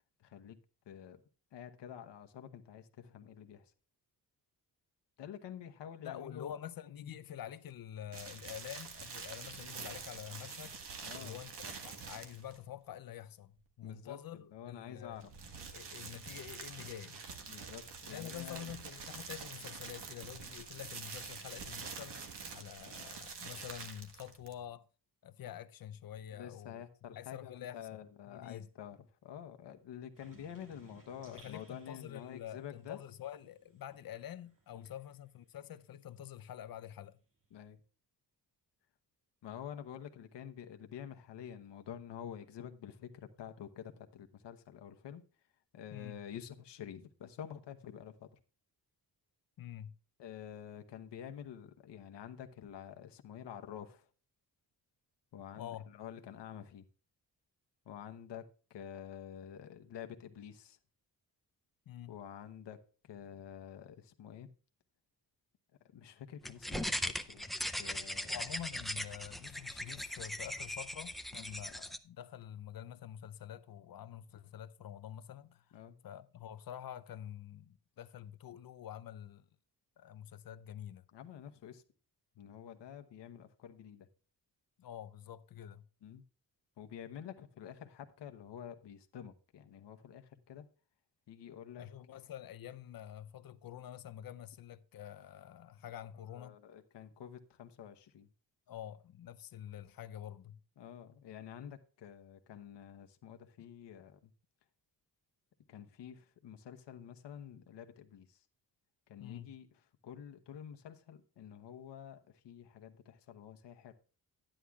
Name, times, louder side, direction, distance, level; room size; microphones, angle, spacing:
voice 1, 0.2-0.6 0.9-1.2 1.5-3.7 5.2-6.6 7.0-7.1 11.0-11.4 13.8-15.3 17.5-18.7 26.3-33.0 34.7-34.9 37.5-37.8 39.4-43.1 43.4-45.2 45.7-48.4 50.2-54.1 55.3-56.8 57.8-60.8 62.1-62.8 63.0-64.5 65.9-68.4 71.3-71.5 75.7-76.0 81.1-81.8 82.4-84.1 86.0-86.2 86.8-90.7 91.3-91.8 96.4-98.3 100.8-104.3 105.7-108.4 109.1-109.7 110.0-113.9, left 9 dB, 85° left, 1.0 m, -49 dB
voice 2, 6.0-10.8 11.2-15.3 15.7-17.2 18.1-22.2 22.5-24.9 25.2-26.8 27.1-28.7 31.3-37.2 45.9-46.2 49.6-49.9 55.5-55.9 61.9-62.1 68.3-79.5 80.0-81.1 84.8-85.9 91.8-96.5 98.7-100.6 109.2-109.5, left 10 dB, 55° left, 0.6 m, -47 dB
sound 1, 8.1-12.6 15.1-24.6, right 5 dB, 75° right, 1.5 m, -46 dB
sound 2, 30.1-35.5 35.8-37.5, right 2 dB, 50° right, 2.2 m, -63 dB
sound 3, 66.4-72.0, equal, ahead, 0.4 m, -39 dB
13.0 x 10.0 x 2.4 m
cardioid pair, 105°, 41 cm